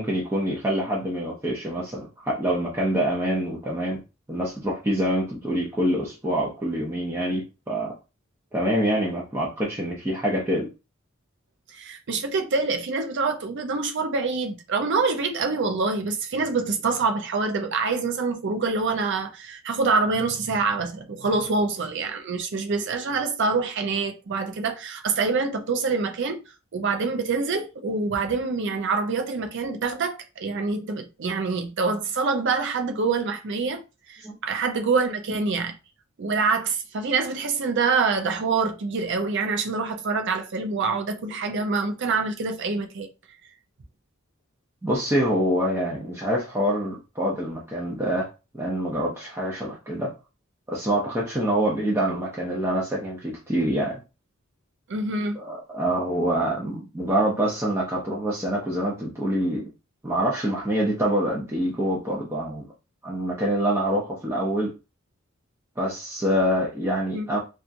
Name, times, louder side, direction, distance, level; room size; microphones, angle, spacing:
voice 1, 0.0-4.0 4.3-7.9 8.5-10.7 34.2-34.4 44.8-48.3 48.5-50.1 50.7-54.0 55.4-59.7 60.0-62.7 63.0-64.7 65.8-67.4, right 1 dB, 15° right, 0.6 m, -26 dB
voice 2, 11.7-26.4 26.7-33.8 34.1-35.7 36.2-43.1 54.9-55.4 67.1-67.3, right 4 dB, 60° right, 0.5 m, -26 dB
2.8 x 2.3 x 2.5 m
head